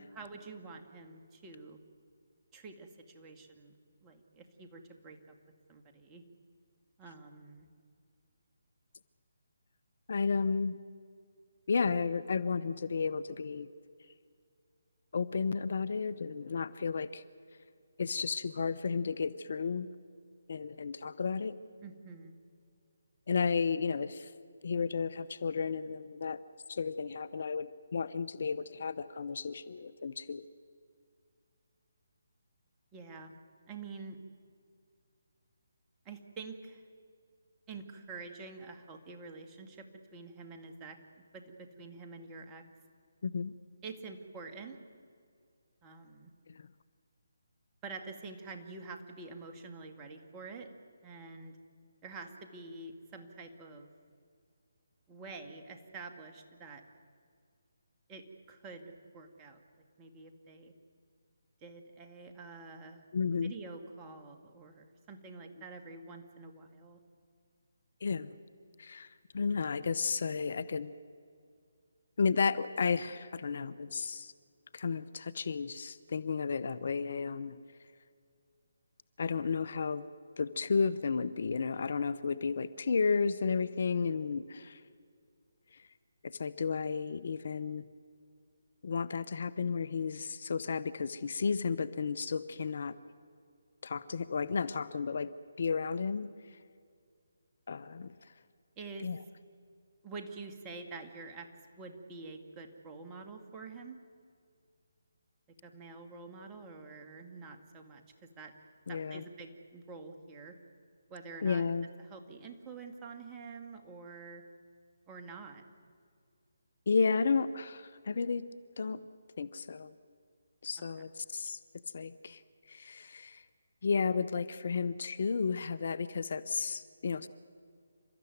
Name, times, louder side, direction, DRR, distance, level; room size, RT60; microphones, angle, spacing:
voice 1, 0.0-1.8 2.5-3.7 4.0-5.3 5.7-6.2 7.0-7.7 21.8-22.3 32.9-33.3 33.7-34.2 36.0-36.9 37.7-39.9 40.1-41.0 41.3-42.6 43.8-44.8 45.8-46.3 47.8-50.7 51.0-51.5 52.0-53.9 55.1-56.8 58.1-59.6 60.0-60.7 61.6-63.0 63.3-67.0 98.8-99.1 100.0-101.5 101.8-104.0 105.6-110.6 111.1-111.7 112.0-114.4 115.1-115.6, right 4 dB, 15° right, 4 dB, 2.1 m, -47 dB
voice 2, 10.1-10.8 11.7-13.7 15.1-17.2 18.0-19.9 20.5-21.6 23.3-24.3 24.6-26.4 26.7-30.5 43.2-43.5 46.5-46.7 63.1-63.5 68.0-68.4 68.8-69.1 69.3-70.9 72.2-74.3 74.7-77.6 79.2-80.0 80.4-84.8 86.2-87.9 88.8-93.0 93.8-96.6 97.7-98.3 99.0-99.2 108.9-109.2 111.4-111.9 116.9-118.5 118.8-119.0 119.4-119.9 120.6-121.6 121.9-122.4 122.7-123.4 123.8-127.3, left 5 dB, 55° left, 16 dB, 0.8 m, -33 dB
29.0 x 13.5 x 9.4 m, 2.2 s
figure-of-eight pair, 145°, 0 cm